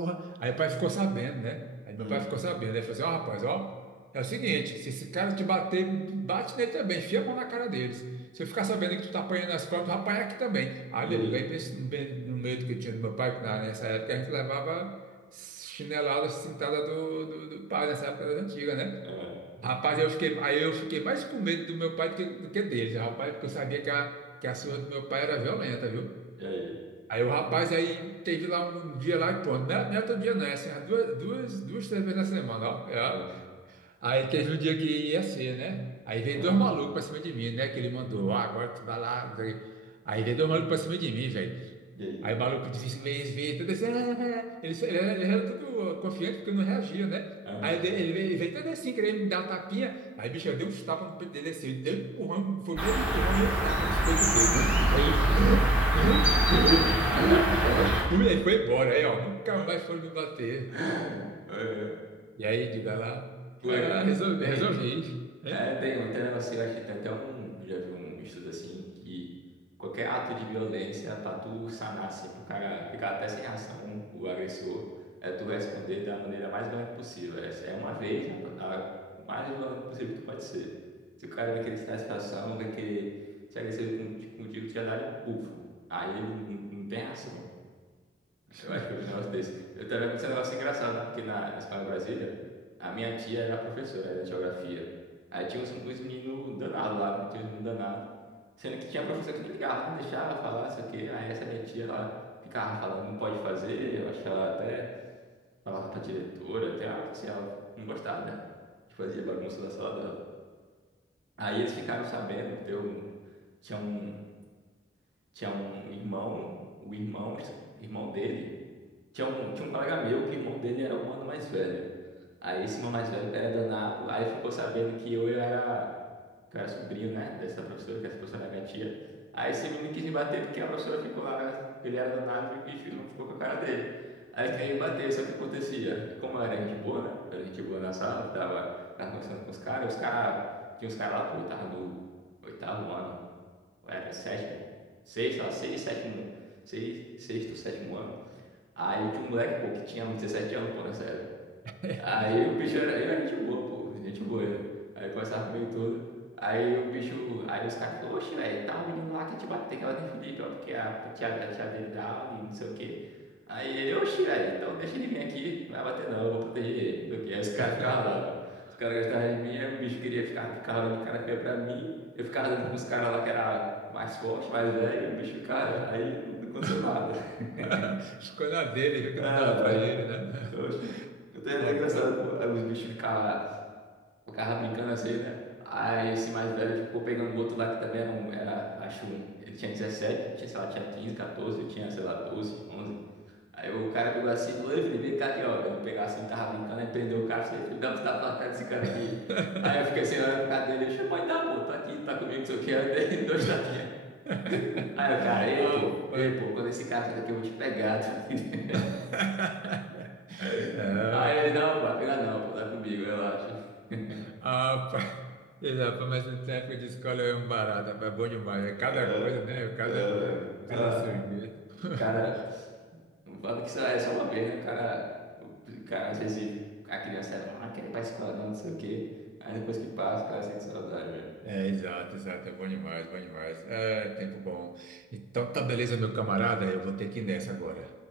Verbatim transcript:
Aí o pai ficou sabendo, né? Aí meu pai ficou sabendo. Aí falou assim, ó, oh, rapaz, ó, é o seguinte, se esse cara te bater, bate nele também, enfia a mão na cara deles. Se eu ficar sabendo que tu tá apanhando as provas, tu vai apanhar aqui também. Aleluia. Aí no meio do que eu tinha do meu pai, nessa época a gente levava chinelada cintada do, do, do pai, nessa época das antigas, né? É. Rapaz, eu fiquei, aí eu fiquei mais com medo do meu pai do que, do que deles, rapaz, porque eu sabia que a, que a surra do meu pai era violenta, viu? É. Aí o rapaz aí teve lá um dia lá e pronto, não é, não é todo dia não, é assim, duas, duas, duas, três vezes na semana, ó. É. Aí teve um dia que ia ser, né? Aí veio dois malucos pra cima de mim, né? Que ele mandou, ah, agora tu vai lá. Aí veio dois malucos pra cima de mim, velho. Aí o maluco disse, vez, vez, tudo assim, ele, ele, ele era tudo confiante porque não reagia, né? Ah, aí ele, ele, ele veio tudo assim, querendo me dar uma tapinha. Aí bicho, eu dei uns tapas no peito dele assim, ele deu um empurrão, foi meio empurrão, e ele foi embora, aí ó, nunca mais foi me bater. E aí, diga lá, lá resolvi, resolvi. É, tem um negócio, eu acho que tem até um, já vi um estudo assim, que qualquer ato de violência, pra tu sanar assim, pro cara ficar até sem reação, o agressor, é tu responder da maneira mais violenta possível. Essa é uma vez, a mais violenta possível que pode ser. Se o cara vai querer estar na situação, vai querer se agredir contigo, tu já dá um pufo. Aí ele não, não tem reação. Eu acho que é um negócio desse. Eu também pensei um negócio engraçado, né? Porque na escola de Brasília, a minha tia era professora, era de geografia. Aí tinha uns, uns meninos danados lá, tinha uns meninos danados. Sendo que tinha professor que ligava, não deixava falar, sei o quê. Aí essa minha tia, ela ficava falando, não pode fazer. Eu acho que ela até falava pra diretora, até assim, ela não gostava, né? De fazer bagunça na sala dela. Aí eles ficaram sabendo, deu, tinha um, tinha um irmão, o irmão, irmão dele, tinha um, tinha um colega meu que o irmão dele era um ano mais velho. Aí esse irmão mais velho era danado, aí ficou sabendo que eu era, que eu era sobrinho, né, dessa professora, que essa professora era minha tia. Aí esse menino quis me bater porque a professora ficou lá, ele era danado e ficou com a cara dele. Aí ele queria me bater, só que acontecia, como eu era gente boa, né, era gente boa na sala, tava, tava conversando com os caras, os caras, tinha uns caras lá, pô, eu tava no oitavo ano, era sétimo, sexto, lá, seis, sétimo, seis, sexto, sétimo ano. Aí tinha um moleque, pô, que tinha uns dezessete anos, pô, nessa época. Aí o bicho era, eu era gente boa, pô, gente boa. Aí conversava comigo tudo. Aí o bicho, aí os caras falaram, oxe, velho, tá um menino lá que te bateu, que ela tem Felipe, ó, porque a tia, a tia dele dá e não sei o quê. Aí ele, oxe, velho, então deixa ele vir aqui, não vai bater não, eu vou proteger ele. Porque aí os caras ficavam lá, os caras gostavam de mim, aí o bicho queria ficar, ficava dando cara feia pra mim, eu ficava dando com os caras lá que era mais forte, mais velho, o bicho, cara, aí não aconteceu nada. Ficou na dele, ficou na dela pra ele, né? Oxe. Então é engraçado, aí os bichos ficavam ficava brincando assim, né? Aí esse mais velho ficou pegando o outro lá que também era, um, era acho, ele tinha dezessete, tinha, sei lá, tinha quinze, catorze, eu tinha, sei lá, doze, onze. Aí o cara pegou assim, falou, ele vem cá aqui, ó, ele pegou assim, tava brincando, aí prendeu o cara, falei, filho, dá um tapa na cara desse cara aqui. Aí eu fiquei assim, olhando pro cara dele, deixa eu pode dar, pô, tá aqui, tá comigo, não sei o que, aí dei dois tapinhas. Aí o cara, ei, pô, ei, pô, quando esse cara fica aqui eu vou te pegar, É. Aí ele, não, vai pegar não, pô, tá comigo, relaxa. Ah, pai, exato, mas no tempo de escola é um barato, é bom demais, é cada é. coisa, né? Cada é. coisa. Cara, não fala que isso é só uma vez, né? O cara, o cara, às vezes a criança fala, ah, quer ir pra escola não, não sei o quê. Aí depois que passa, o cara sente saudade, velho. É, exato, exato, é bom demais, bom demais. É, tempo bom. Então tá beleza, meu camarada, eu vou ter que ir nessa agora.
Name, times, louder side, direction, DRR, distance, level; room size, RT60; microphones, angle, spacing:
voice 1, 0.0-3.7 4.1-8.0 8.3-15.0 15.3-19.0 19.6-24.1 24.4-26.1 27.1-33.4 34.0-39.6 40.1-41.6 42.2-47.3 47.6-60.7 62.4-63.3 63.6-65.1 65.4-65.9 88.5-89.2 132.9-133.1 134.5-134.7 151.7-152.3 154.4-154.6 167.6-168.0 172.6-172.7 175.6-175.9 176.6-176.9 177.6-181.1 181.6-182.1 198.8-199.8 203.3-203.6 204.3-206.4 208.7-211.3 214.1-215.2 215.6-220.1 220.7-222.0 231.4-237.9, right 4 dB, 50° right, 10 dB, 0.4 m, -31 dB
voice 2, 11.0-11.3 19.1-19.3 26.4-26.7 33.0-33.2 36.3-36.5 41.9-42.2 47.5-47.7 56.5-56.6 57.1-57.4 59.6-59.7 60.7-61.9 63.6-63.9 64.4-64.7 65.5-69.2 69.8-72.2 72.5-74.8 75.2-78.8 79.3-80.7 81.4-83.0 83.5-84.1 84.4-85.4 85.9-87.4 88.6-89.5 89.8-92.3 92.8-94.8 95.3-98.1 98.6-102.1 102.5-104.8 105.7-107.4 107.8-108.3 109.0-110.1 111.4-113.1 113.6-114.2 115.4-116.5 116.8-117.5 117.8-118.5 119.1-121.8 122.4-125.9 126.5-128.9 129.3-131.6 131.8-133.8 134.3-138.6 139.0-140.4 140.8-141.9 142.4-143.1 143.9-144.6 145.1-146.2 146.7-148.1 148.8-151.2 152.0-154.6 155.0-156.0 156.4-162.9 163.5-168.3 168.8-171.9 172.1-173.6 173.9-177.6 179.2-179.9 180.5-180.9 181.3-183.4 184.3-185.3 185.6-192.9 193.5-199.1 199.6-203.8 204.5-208.6 210.4-213.5 213.9-214.2 218.8-219.3 219.8-221.0 222.0-222.7 223.3-225.0 225.4-226.6 226.8-229.0 229.4-231.3, right 1 dB, 90° right, 0 dB, 1.1 m, -32 dB
sound 1, 52.8-58.0, right 1 dB, 10° right, 0.9 m, -25 dB
6.1 x 6.1 x 3.2 m, 1.5 s
head